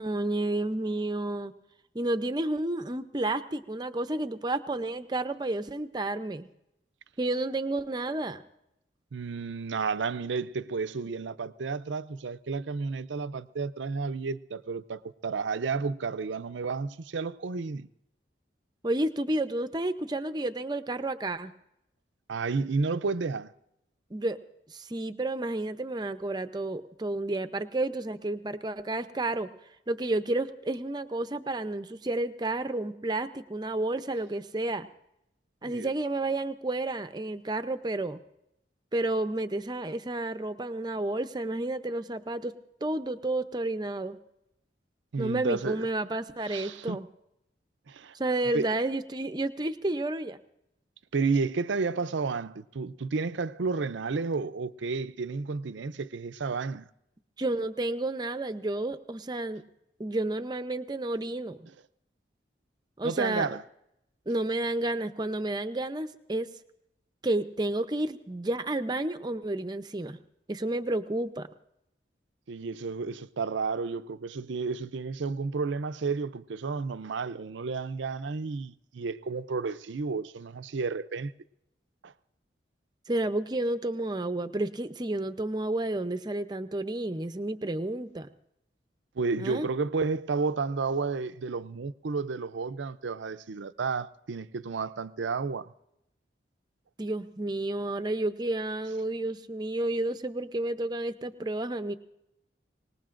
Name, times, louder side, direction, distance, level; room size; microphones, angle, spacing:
voice 1, 0.0-1.5 1.9-6.5 7.2-8.4 18.8-21.5 24.1-24.4 24.7-29.5 29.9-34.9 35.6-38.2 38.9-42.5 42.8-44.2 45.2-47.1 48.1-50.4 57.4-59.6 60.0-61.7 63.0-63.5 64.3-66.5 67.2-70.2 70.5-71.5 83.1-88.3 89.4-89.7 97.0-102.0, right 2 dB, 25° right, 0.6 m, -31 dB
voice 2, 9.1-17.9 22.3-23.5 35.6-35.9 45.1-45.9 46.5-47.0 47.9-48.1 48.5-48.7 51.1-56.9 63.0-63.6 72.5-81.3 82.0-82.1 89.2-95.7, right 4 dB, 85° right, 0.5 m, -31 dB
24.5 x 19.0 x 2.5 m
head